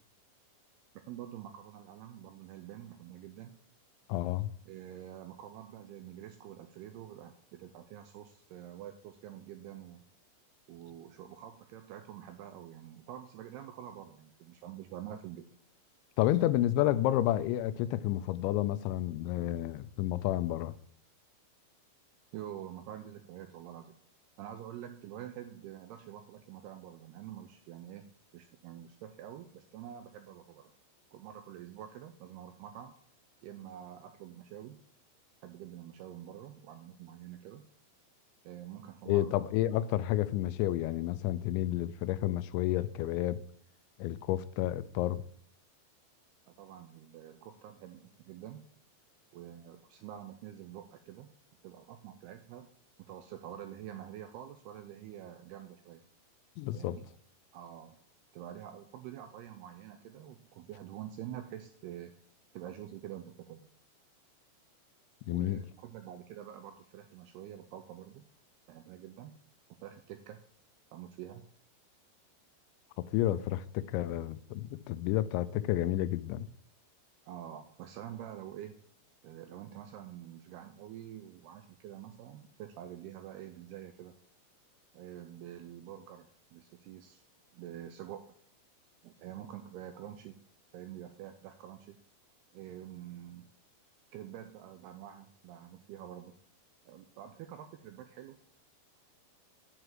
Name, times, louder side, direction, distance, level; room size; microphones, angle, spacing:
voice 1, 1.1-3.6 4.7-10.0 10.7-15.4 22.3-24.0 24.4-28.1 28.3-30.7 31.1-32.9 33.4-34.8 35.4-37.6 38.4-39.5 46.5-48.6 49.3-51.3 51.6-52.7 53.0-56.0 56.7-57.1 57.5-58.0 58.3-62.2 62.5-63.7 65.3-68.2 68.7-69.3 69.8-70.4 70.9-71.4 77.3-78.8 79.2-84.1 84.9-87.2 87.5-88.2 89.0-90.4 90.7-92.0 92.5-93.5 94.1-96.4 96.9-98.4, right 11 dB, 85° right, 2.4 m, -47 dB
voice 2, 4.1-4.5 16.2-20.7 39.1-43.4 44.0-45.2 56.6-57.0 65.3-65.6 73.0-76.5, left 14 dB, 90° left, 2.9 m, -30 dB
9.0 x 5.0 x 7.4 m
omnidirectional pair, 5.1 m